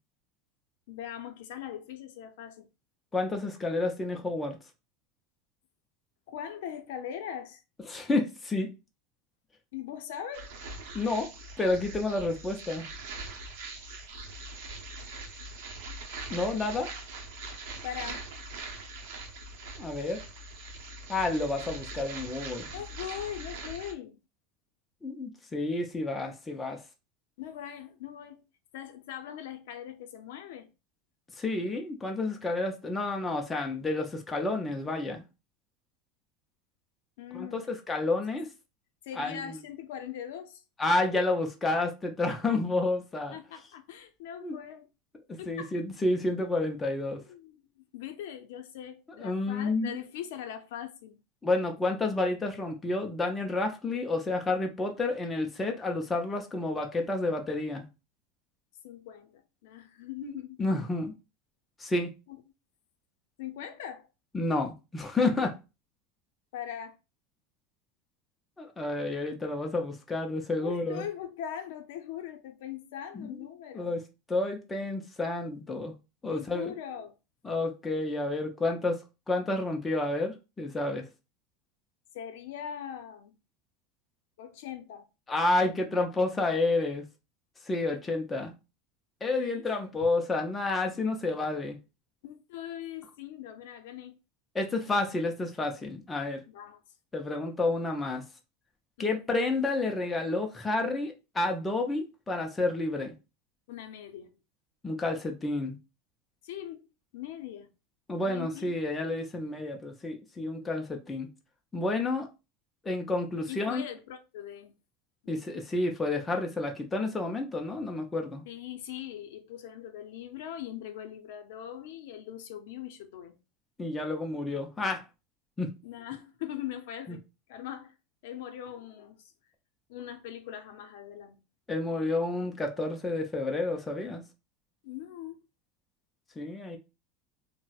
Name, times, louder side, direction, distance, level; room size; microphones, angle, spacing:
voice 1, 0.9-2.7 6.3-7.6 9.7-10.5 17.8-18.2 22.7-24.2 27.4-28.4 28.7-30.7 37.2-37.7 39.0-40.6 43.3-44.9 45.4-45.7 47.2-51.2 58.8-60.6 62.3-62.4 63.4-64.1 66.5-67.0 70.6-73.9 76.3-77.1 82.1-83.4 84.4-85.1 89.3-89.6 92.2-94.1 96.5-96.8 99.0-99.2 103.7-104.4 106.4-106.9 107.1-107.7 108.2-108.7 113.5-114.7 115.2-115.7 118.4-123.4 125.8-127.2 127.5-128.0 128.2-129.2 129.9-131.4 134.8-135.4, left 10 dB, 70° left, 0.5 m, -41 dB
voice 2, 3.1-4.6 7.9-8.7 10.9-11.3 11.6-12.9 16.3-16.9 19.8-20.2 21.1-22.7 25.0-26.8 31.4-35.2 37.3-38.5 39.2-39.6 40.8-43.4 44.4-44.6 45.3-47.2 49.2-49.9 51.4-57.8 60.2-61.1 61.8-62.1 64.3-65.5 68.6-71.1 73.1-73.4 73.7-74.0 74.3-75.9 76.2-76.7 77.4-79.0 79.3-81.1 85.3-87.0 87.6-88.5 89.2-91.8 94.5-96.4 97.1-98.2 99.0-103.1 104.8-105.8 108.1-111.3 111.7-112.3 112.8-113.8 115.3-118.4 123.8-125.0 125.6-125.7 131.7-134.2 136.4-136.8, left 2 dB, 10° left, 0.4 m, -30 dB
sound 1, 10.3-23.9, right 2 dB, 65° right, 0.7 m, -42 dB
4.0 x 2.0 x 2.3 m
supercardioid pair, 175°, 0 cm